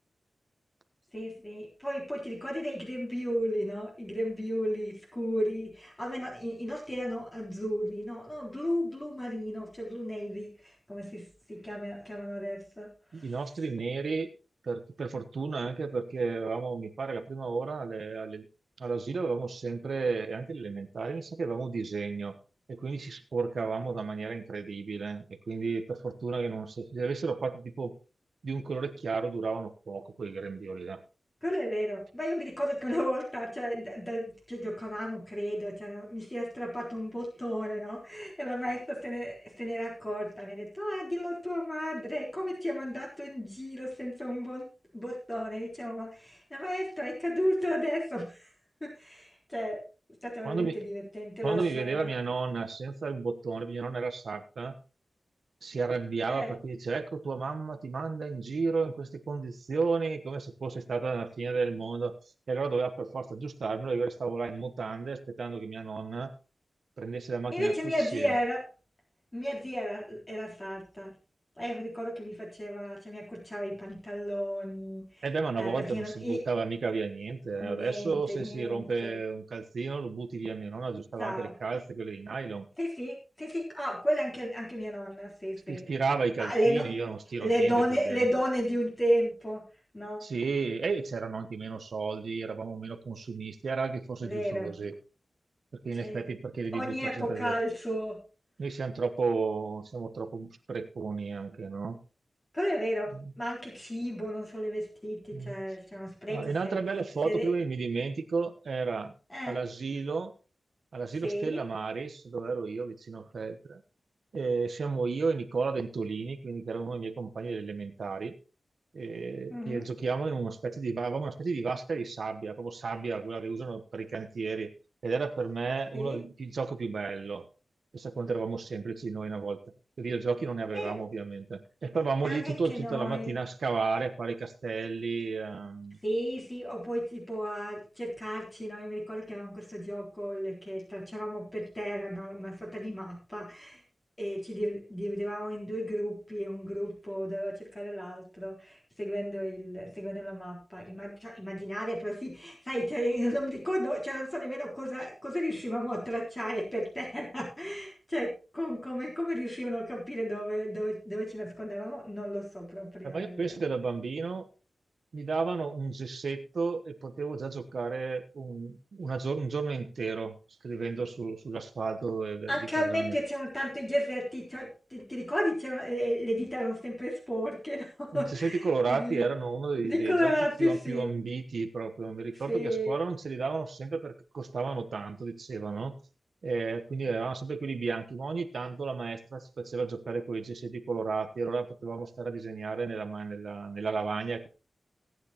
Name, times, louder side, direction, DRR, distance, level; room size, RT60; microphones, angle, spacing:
voice 1, 1.1-13.3 31.4-44.7 44.9-48.5 48.8-49.8 50.2-52.1 56.3-56.5 67.5-68.6 69.3-71.1 71.6-75.2 75.6-76.4 77.6-79.1 81.2-81.5 82.8-85.9 86.4-86.9 87.4-89.7 89.9-90.3 94.2-94.7 96.0-96.2 96.7-98.2 102.5-106.8 107.2-107.5 109.3-109.6 111.2-111.6 119.5-119.8 125.9-126.2 130.7-131.0 132.2-133.3 136.0-143.8 144.2-163.5 172.5-179.2 179.8-181.1 182.5-183.0, equal, 25° left, -3 dB, 3.8 m, -33 dB
voice 2, 13.1-14.3 14.6-18.5 18.8-22.4 22.7-28.0 28.4-31.0 50.4-50.8 51.4-54.8 55.6-62.2 62.5-66.3 67.0-68.4 75.2-82.7 85.7-88.2 90.2-94.9 95.8-97.6 98.6-102.0 105.3-105.5 106.3-109.1 109.5-110.3 110.9-113.8 114.3-118.4 118.9-124.7 125.0-127.5 127.9-129.6 130.0-136.0 163.0-164.5 165.1-170.4 170.6-173.1 178.1-180.3 180.6-186.0 186.4-194.5, right 4 dB, 80° right, 9 dB, 1.1 m, -33 dB
18.0 x 9.4 x 3.0 m, 0.33 s
wide cardioid pair, 75°, 0 cm